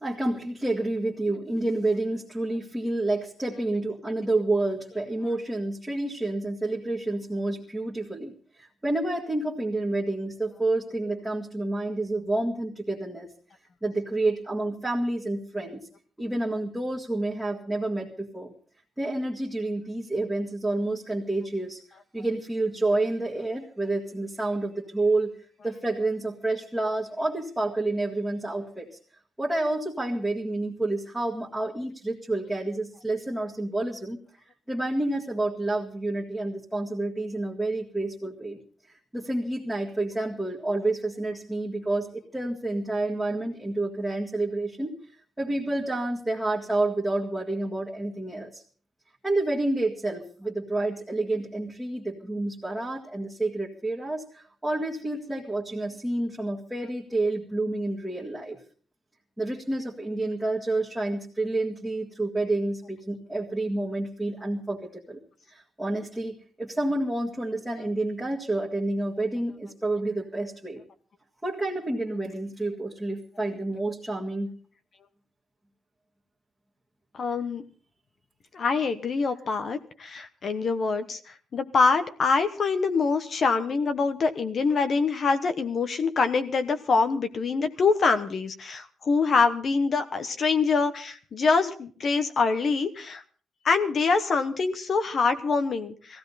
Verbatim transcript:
I completely agree with you. Indian weddings truly feel like stepping into another world where emotions, traditions, and celebrations merge beautifully. Whenever I think of Indian weddings, the first thing that comes to my mind is the warmth and togetherness that they create among families and friends, even among those who may have never met before. Their energy during these events is almost contagious. You can feel joy in the air, whether it's in the sound of the dhol, the fragrance of fresh flowers, or the sparkle in everyone's outfits. What I also find very meaningful is how, how each ritual carries a lesson or symbolism, reminding us about love, unity, and responsibilities in a very graceful way. The Sangeet night, for example, always fascinates me because it turns the entire environment into a grand celebration where people dance their hearts out without worrying about anything else. And the wedding day itself, with the bride's elegant entry, the groom's barat, and the sacred fairas, always feels like watching a scene from a fairy tale blooming in real life. The richness of Indian culture shines brilliantly through weddings, making every moment feel unforgettable. Honestly, if someone wants to understand Indian culture, attending a wedding is probably the best way. What kind of Indian weddings do you personally find the most charming? Um, I agree your part and your words. The part I find the most charming about the Indian wedding has the emotion connect that the form between the two families who have been the uh, stranger just days early, and they are something so heartwarming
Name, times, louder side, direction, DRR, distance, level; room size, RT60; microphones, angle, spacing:
voice 1, 0.0-13.3 13.8-15.8 16.2-18.5 19.0-21.8 22.1-25.3 25.6-29.0 29.4-34.2 34.7-38.6 38.9-45.0 45.4-48.6 49.2-58.6 59.4-65.2 65.5-70.8 71.4-74.5, right 2 dB, 5° right, -5 dB, 1.9 m, -29 dB
voice 2, 77.1-77.6 78.5-81.2 81.5-93.2 93.6-96.2, left 4 dB, 40° left, 8 dB, 1.1 m, -25 dB
20.0 x 15.5 x 4.1 m, 0.42 s
wide cardioid pair, 180°, 0 cm